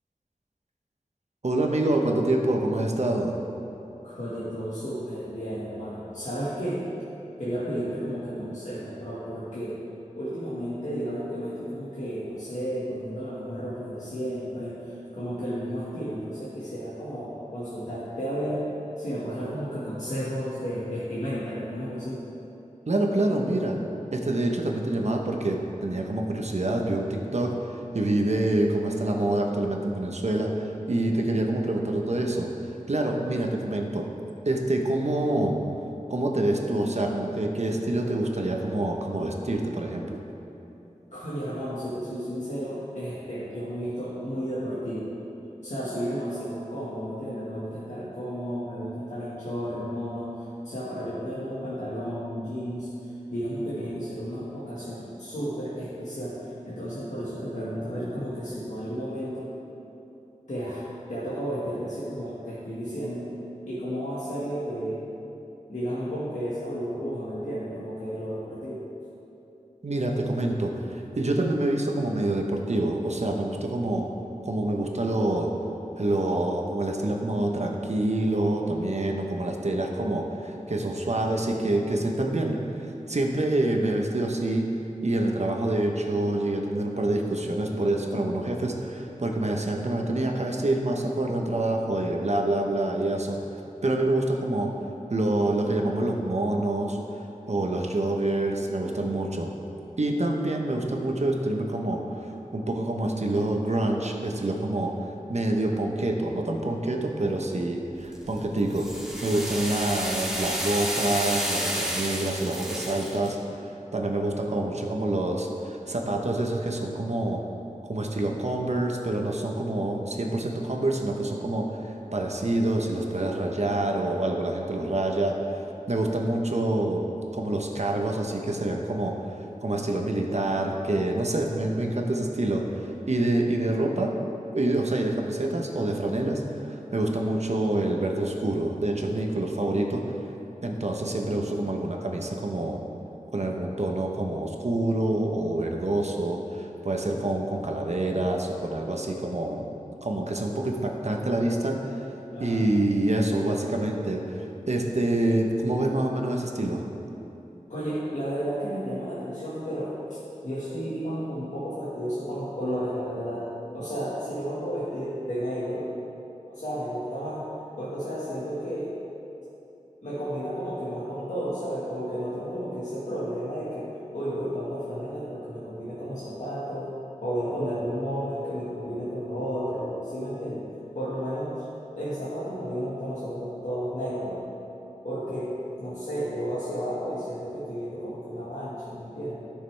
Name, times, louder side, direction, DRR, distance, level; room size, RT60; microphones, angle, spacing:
voice 1, 1.4-3.4 22.9-23.8 24.1-27.1 27.3-34.1 34.4-35.5 36.1-40.2 69.8-70.8 71.2-74.1 74.5-75.5 76.0-84.7 85.0-93.4 93.8-94.7 95.1-97.0 97.5-99.5 100.0-102.0 102.5-104.9 105.3-108.9 109.2-113.4 113.9-117.4 117.9-129.1 129.6-134.1 134.5-140.0 140.6-142.8 143.3-149.6 150.0-152.0 152.4-156.8, right 1 dB, 55° right, 1 dB, 1.0 m, -26 dB
voice 2, 4.0-6.8 7.4-9.8 10.2-18.7 19.0-22.2 41.1-45.1 45.6-50.3 50.6-52.9 53.3-56.3 56.6-59.5 60.5-63.2 63.6-65.0 65.7-68.8 152.3-152.6 157.7-159.9 160.4-163.4 163.7-165.9 166.5-167.4 167.8-168.9 170.0-173.8 174.1-176.9 177.2-180.6 180.9-181.6 182.0-184.4 185.0-185.5 185.8-189.4, equal, 65° left, -10 dB, 1.7 m, -32 dB
sound 1, 108.1-113.3, equal, 5° right, 1.9 m, -31 dB
12.5 x 6.6 x 3.4 m, 3.0 s
wide cardioid pair, 50°, 13 cm